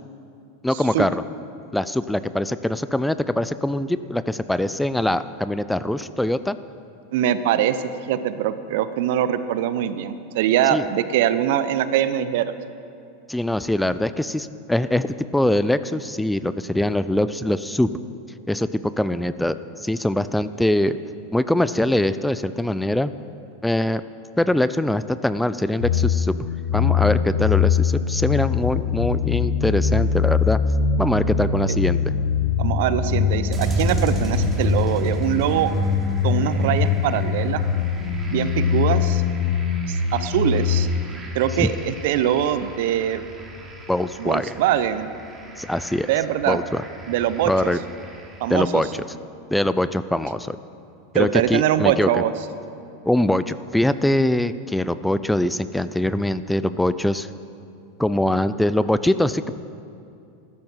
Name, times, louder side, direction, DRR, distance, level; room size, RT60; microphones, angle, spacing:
voice 1, 0.6-1.2 1.7-6.6 10.7-10.9 13.3-17.9 18.5-21.0 21.3-23.1 23.6-24.0 24.4-26.4 26.7-30.6 31.0-32.1 41.6-41.7 43.9-44.6 45.6-46.1 46.5-46.8 47.5-47.8 48.5-48.9 49.5-50.6 51.1-52.1 53.1-57.3 58.0-59.5, left 1 dB, 5° left, 13 dB, 0.5 m, -22 dB
voice 2, 7.1-12.4 31.7-31.8 32.6-35.7 36.2-37.7 38.3-39.2 39.9-40.9 41.3-43.2 44.2-45.1 46.1-46.6 47.1-47.7 48.4-48.8 51.1-52.3, right 10 dB, 60° right, 13 dB, 0.8 m, -23 dB
sound 1, 25.8-40.9, left 6 dB, 70° left, 1.4 m, -22 dB
sound 2, 33.5-48.6, right 2 dB, 20° right, 3.1 m, -33 dB
15.0 x 13.0 x 5.7 m, 2.6 s
hypercardioid pair, 90°, 0 cm